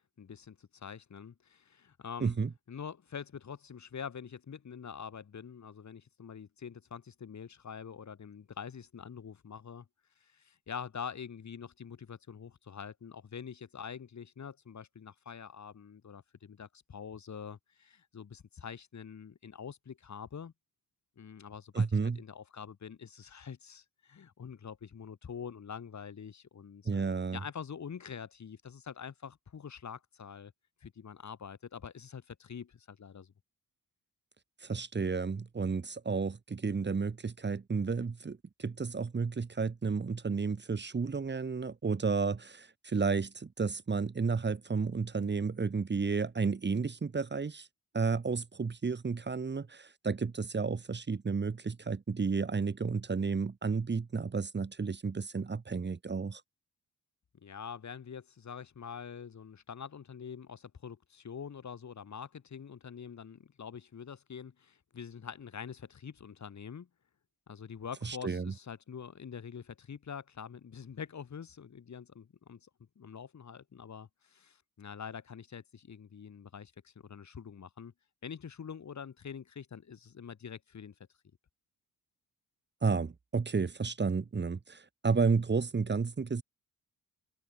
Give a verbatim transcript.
'n bisschen zu zeichnen. Ähm, Mhm. nur fällt's mir trotzdem schwer, wenn ich jetzt mitten in der Arbeit bin. Also, wenn ich jetzt noch mal die zehnte, zwanzigste Mail schreibe oder den dreißigsten Anruf mache, ja, da irgendwie noch die Motivation hochzuhalten, auch wenn ich jetzt eigentlich, ne, zum Beispiel nach Feierabend oder für die Mittagspause so 'n bisschen Zeichnen in Ausblick habe. Hm, aber sobald ich halt Mhm. in der Aufgabe bin, ist es halt unglaublich monoton und langweilig und, ähm, ja, Ja. einfach so unkreativ. Das ist halt einfach pure Schlagzahl, für die man arbeitet, aber es ist halt Vertrieb, ist halt leider so. Verstehe. Und auch gegeben der Möglichkeiten, w w gibt es auch Möglichkeiten im Unternehmen für Schulungen oder vielleicht, dass man innerhalb vom Unternehmen irgendwie einen ähnlichen Bereich, äh, ausprobieren kann? Da gibt es ja auch verschiedene Möglichkeiten, die einige Unternehmen anbieten, aber es ist natürlich 'n bisschen abhängig auch. Ja, wären wir jetzt, sage ich mal, so 'n Standardunternehmen aus der Produktion oder so oder Marketingunternehmen, dann glaube ich, würde das gehen. Wir sind halt 'n reines Vertriebsunternehmen. Also, die Workforce Verstehe. ist halt nur in der Regel Vertriebler, klar mit 'n bisschen Backoffice und die uns am uns am am Laufen halten, aber na, leider kann ich da jetzt nicht irgendwie 'n Bereich wechseln oder 'ne Schulung machen. Wenn ich 'ne Schulung oder 'n Training kriege, dann ist es immer direkt für den Vertrieb. Ah, okay, verstanden. Aber im Großen und Ganzen ges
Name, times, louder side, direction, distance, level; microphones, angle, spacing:
voice 1, 0.2-2.4 2.7-9.9 10.2-20.5 21.2-21.9 22.1-30.5 30.8-33.3 57.4-66.9 67.5-72.7 73.0-77.9 78.2-80.9, left 7 dB, 50° left, 6.5 m, -45 dB
voice 2, 21.7-22.2 26.9-27.4 34.6-47.7 47.9-56.4 68.0-68.5 82.8-86.4, right 5 dB, 30° right, 2.3 m, -32 dB
wide cardioid pair, 130°, 35 cm